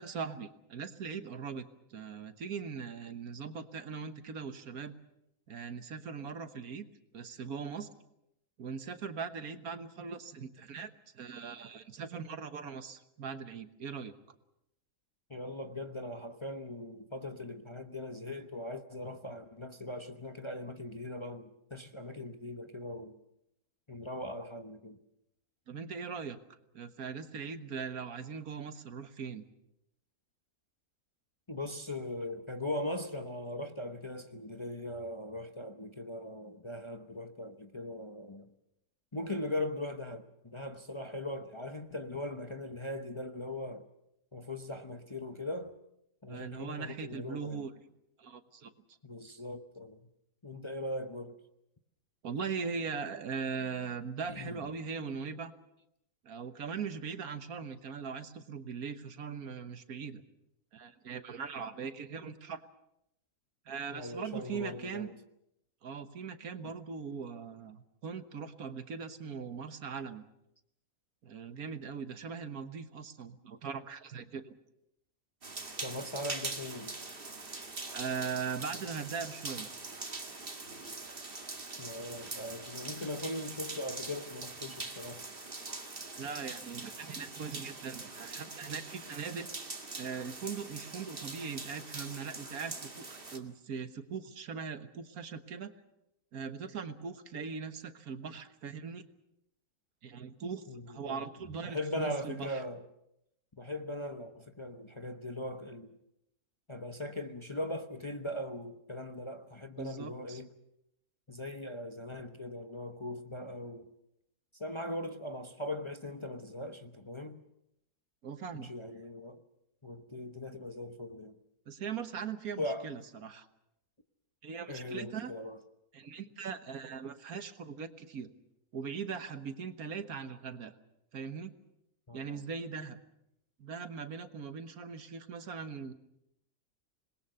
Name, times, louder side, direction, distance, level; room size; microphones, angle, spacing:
voice 1, 0.0-5.0 5.5-6.8 7.1-7.9 8.6-14.2 25.7-26.4 26.7-29.5 46.3-47.7 48.2-48.7 52.2-55.5 56.2-60.2 60.7-62.6 63.7-65.1 65.8-70.3 71.2-74.5 77.9-79.7 86.2-89.5 90.0-95.7 96.3-99.0 100.0-102.5 109.8-110.4 118.2-118.7 121.7-123.5 124.4-125.3 125.9-128.3 128.7-130.7 131.1-131.5 132.1-133.0 133.6-135.9, right 6 dB, 75° right, 1.7 m, -40 dB
voice 2, 15.3-23.2 23.9-25.0 31.5-38.5 39.1-43.9 44.3-45.7 46.2-47.6 49.0-50.0 50.4-51.4 54.3-54.6 63.9-65.2 66.6-66.7 75.8-76.9 81.8-85.2 100.7-101.3 101.6-102.8 103.6-106.0 106.7-110.5 111.3-113.9 114.6-117.4 118.5-119.4 119.8-121.3 122.6-122.9 124.7-125.6 132.1-132.4, left 1 dB, 25° left, 0.9 m, -40 dB
sound 1, 75.4-93.4, right 3 dB, 35° right, 2.1 m, -43 dB
27.0 x 21.0 x 6.8 m
omnidirectional pair, 1.6 m